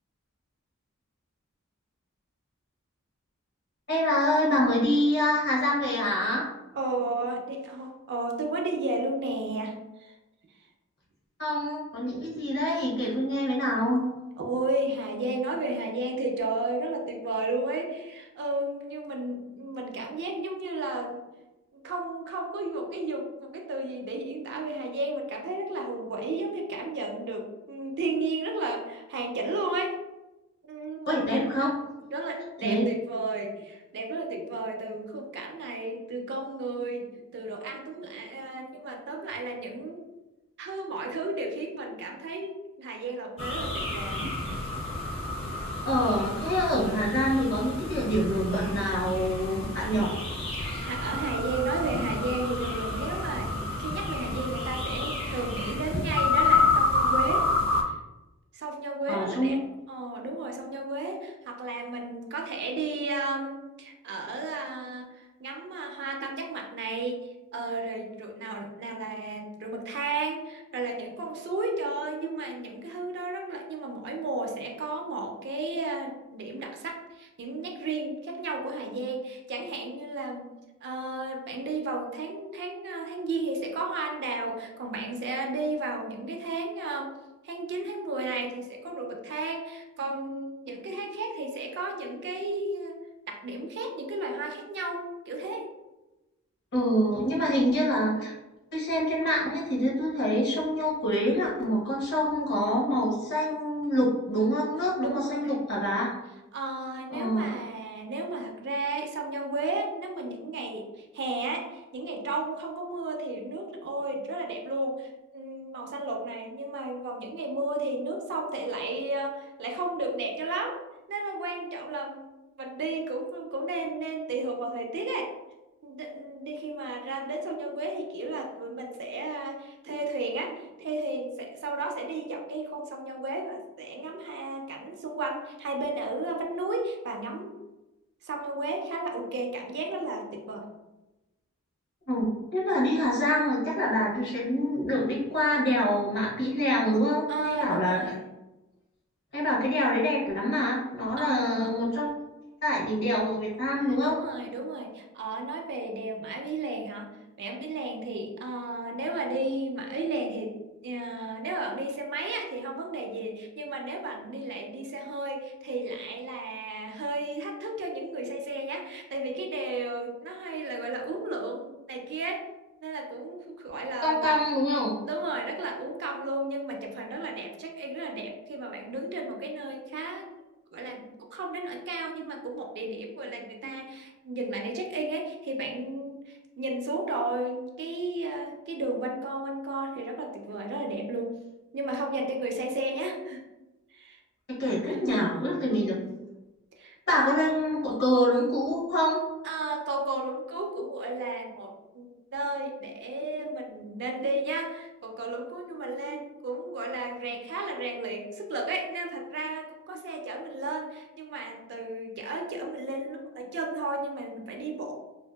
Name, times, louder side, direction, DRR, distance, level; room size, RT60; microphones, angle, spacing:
voice 1, 3.9-6.4 11.4-14.0 31.1-31.7 32.6-32.8 45.8-50.1 59.1-59.5 96.7-98.3 98.7-106.2 107.1-107.4 142.1-148.0 149.3-152.1 152.6-154.1 174.0-175.0 194.5-195.9 197.1-199.2, equal, 50° left, -4 dB, 0.9 m, -26 dB
voice 2, 6.8-10.2 14.4-21.2 21.7-30.0 30.7-31.4 32.1-40.0 40.6-44.2 50.5-57.5 57.8-58.0 58.5-59.6 59.9-80.5 80.8-87.2 87.4-93.0 93.3-95.7 97.4-97.6 105.0-105.5 106.5-122.3 122.6-125.3 125.8-137.6 138.2-140.7 147.3-148.2 151.2-151.7 153.8-160.6 160.8-172.5 172.8-174.2 175.0-180.3 180.7-191.4 191.7-193.4 193.9-194.2 194.9-195.3 195.6-196.1 196.8-197.4 199.4-214.9, right 2 dB, 55° right, 2 dB, 0.4 m, -33 dB
sound 1, 43.4-57.8, left 3 dB, 25° left, 0.4 m, -29 dB
2.6 x 2.2 x 2.2 m, 1.0 s
head